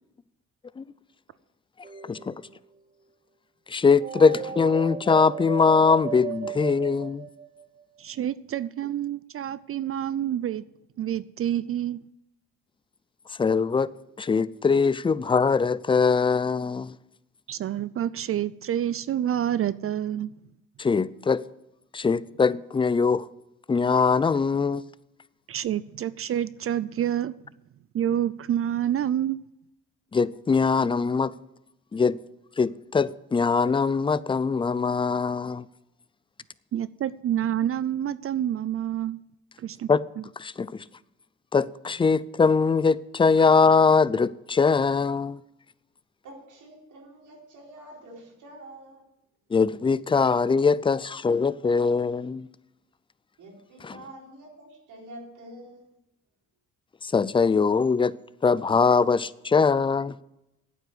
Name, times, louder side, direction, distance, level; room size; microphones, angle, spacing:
sound 1, 1.8-2.6 4.0-7.8, right 7 dB, 20° right, 1.1 m, -36 dB
voice 1, 3.7-7.3 13.4-13.9 14.2-16.9 20.8-21.4 21.9-23.3 23.7-24.8 30.1-31.3 31.9-32.2 32.6-35.7 39.9-40.0 40.4-40.8 41.5-45.4 49.5-52.5 53.8-53.9 57.0-58.1 58.4-60.1, left 5 dB, 15° left, 0.4 m, -22 dB
voice 2, 8.0-10.6 11.0-12.0 17.5-20.3 25.5-27.3 27.9-29.4 36.7-39.2 39.6-39.9 40.2-40.3, right 10 dB, 45° right, 0.4 m, -28 dB
voice 3, 46.2-49.1 53.4-55.8, right 1 dB, 80° right, 4.1 m, -46 dB
9.2 x 8.1 x 8.5 m
cardioid pair, 90°, 30 cm